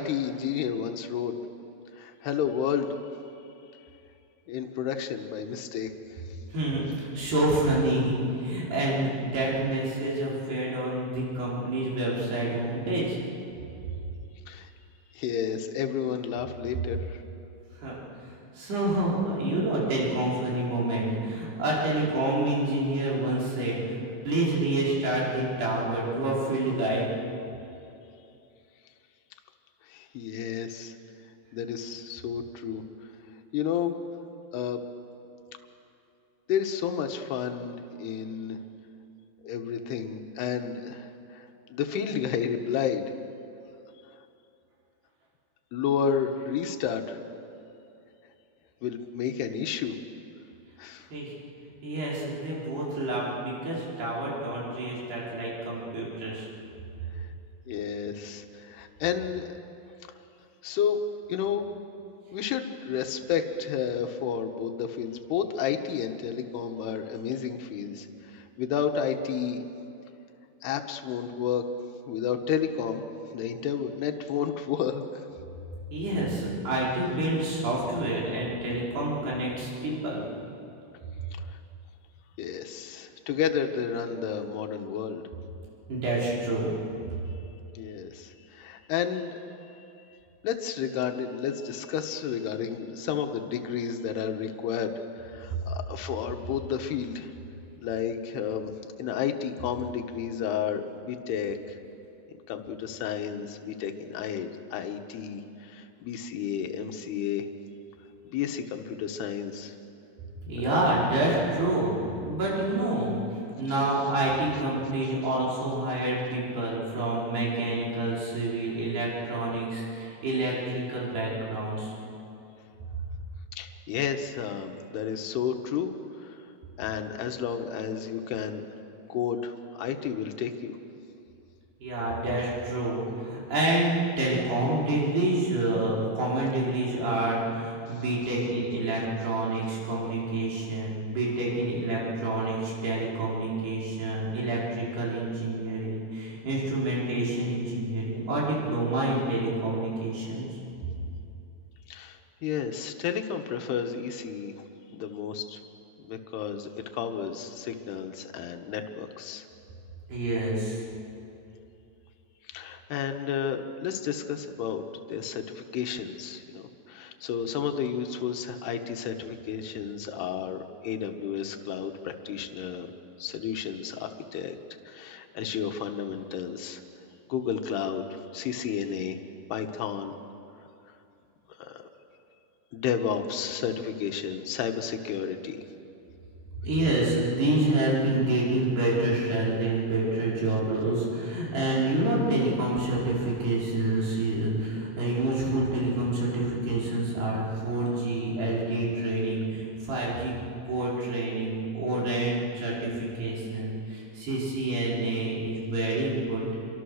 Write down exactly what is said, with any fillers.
I T engineer once wrote, "Hello world" in production by mistake. Hmm, so funny. And that message appeared on the company's website homepage. Yes, everyone laughed later. So, you know, telecom funny moment. A telecom engineer once said, please restart the tower to a field guide. Yes, that is so true. You know, uh, there is so much fun in everything. And the field guy replied, "Lower restart will make an issue." Yes, they both laughed because tower don't restart like computers. Yes. And so, you know, we should respect uh, for both the fields. Both I T and telecom are amazing fields. Without I T, apps won't work. Without telecom, the internet won't work. Yes, I T builds software and telecom connects people. Yes. Together they run the modern world. That's true. Yes. And let's regard it, let's discuss regarding some of the degrees that are required uh, for both the field. Like um, in I T, common degrees are B Tech in computer science, B Tech in I- IT, B C A, M C A, B S c computer science. Yeah, that's true. But you know, now I T companies also hire people from mechanical, civil, electronics, electrical backgrounds. Yes, um, that is so true. And as long as you can code, I T will take you. Yeah, that's true. And telecom degrees, uh, common degrees are B Tech in electronics communication, B Tech in electronics telecommunication, electrical engineering, instrumentation engineering, or diploma in telecommunications. Yes, telecom prefers E C the most because it covers signals and networks. Yes. And uh, let's discuss about their certifications, you know. So some of the useful cer- I T certifications are A W S Cloud Practitioner, Solutions Architect, Azure Fundamentals, Google Cloud, C C N A, Python, uh, DevOps certification, cybersecurity. Yes, these help in getting better salary and better job roles. And you know, telecom certifications, uh, uh, useful telecom certifications are four G L T E training, five G core training, O R A N certification, C C N A is very important.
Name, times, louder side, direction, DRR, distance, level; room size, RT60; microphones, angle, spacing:
voice 1, 0.0-1.4 1.9-3.0 4.5-6.2 14.5-14.7 15.1-17.2 29.9-30.9 31.5-32.8 33.5-34.0 34.5-34.8 36.5-38.6 39.4-43.1 45.7-47.2 48.8-49.9 50.8-51.1 57.2-57.3 57.7-59.6 60.1-60.2 60.6-61.0 61.3-61.7 62.3-69.6 70.6-71.6 72.1-73.0 73.3-75.0 81.4-81.6 82.4-85.2 87.7-89.4 89.8-90.2 90.4-97.3 97.8-98.7 99.0-101.8 102.5-107.5 108.2-109.8 110.5-110.7 123.5-126.5 126.8-128.6 129.1-130.8 137.9-138.0 151.9-154.5 154.9-155.6 156.1-159.5 162.5-164.8 165.1-172.9 173.2-174.6 174.9-176.8 177.3-179.2 179.5-180.1 181.6-181.9 182.7-185.6, left 8 dB, 75° left, 5 dB, 3.2 m, -31 dB
voice 2, 6.5-13.2 17.8-18.0 18.5-27.1 51.1-51.4 51.8-56.5 75.9-80.3 85.9-86.8 110.4-112.0 112.2-121.9 131.8-150.6 160.1-160.8 186.6-200.3 200.7-206.6, right 2 dB, 70° right, -5 dB, 6.9 m, -28 dB
29.0 x 24.0 x 6.5 m, 2.7 s
omnidirectional pair, 4.9 m